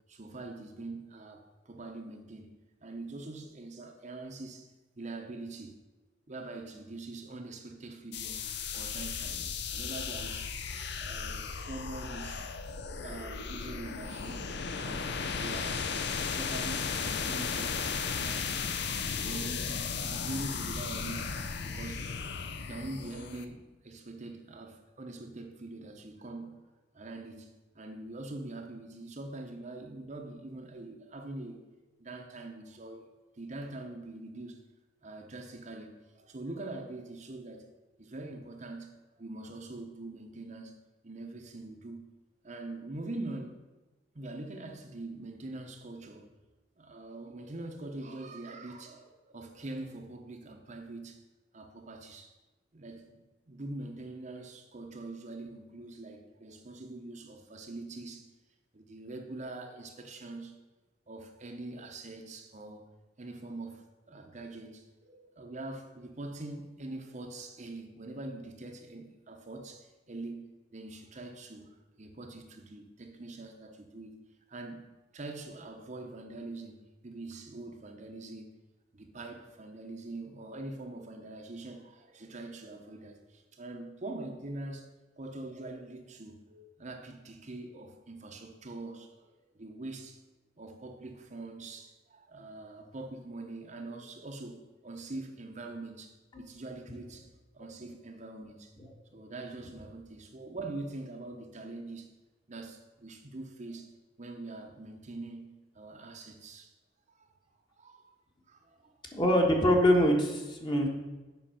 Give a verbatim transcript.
So far, it is being uh, properly maintained, and it also ensa- enhances reliability, whereby it reduces unexpected failure or time travel. Whenever there is uh, someone is uh, using the machine, they are properly maintained so uh, you need to rely on it because there won't be any expected uh, unexpected failure that will come around it, and you will also be happy with it. Sometimes you might you will not be even uh, having a downtime with, so the downtime will be reduced uh, drastically. So looking at it, it shows that it's very important. We must also do maintenance in everything we do. And moving on, we are looking at the maintenance culture. Uh, maintenance culture is just the habit of caring for public and private uh, properties. Like good maintenance culture usually includes like responsible use of facilities, the regular inspections of any assets or any form of uh, gadget. Uh, we have reporting any faults early. Whenever you detect any uh, faults early, then you should try to report it to the technicians that will do it, and try to avoid vandalism. Maybe it's road vandalism, the pipe vandalism, or any form of vandalization. You should try to avoid that. And poor maintenance culture usually lead to rapid decay of infrastructures, the waste of public funds, uh, public money, and also, also unsafe environment. It usually creates unsafe environment. So that's just my own take. So what do you think about the challenges that we should do face when we are maintaining our assets? Well, the problem with me.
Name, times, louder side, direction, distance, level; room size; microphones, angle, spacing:
voice 1, 0.1-5.8 6.3-8.5 8.7-9.4 9.7-10.5 11.0-12.4 13.0-15.9 16.3-18.7 19.2-21.4 21.6-22.1 22.6-26.6 26.9-31.6 32.0-33.1 33.4-34.6 35.0-37.7 38.0-38.9 39.2-40.8 41.0-42.1 42.4-43.6 44.1-46.3 46.8-51.2 51.5-52.3 52.7-58.3 58.7-60.5 61.1-62.9 63.2-74.2 74.5-74.9 75.1-78.5 78.9-84.9 85.2-90.2 90.6-98.7 99.1-102.1 102.5-103.9 104.2-106.7 107.1-107.3 107.8-108.1 108.5-109.0, right 2 dB, 40° right, 0.8 m, -43 dB
sound 1, 8.1-23.4, left 5 dB, 65° left, 0.6 m, -35 dB
voice 2, 109.1-110.9, equal, 25° left, 1.3 m, -24 dB
7.6 x 5.5 x 5.7 m
head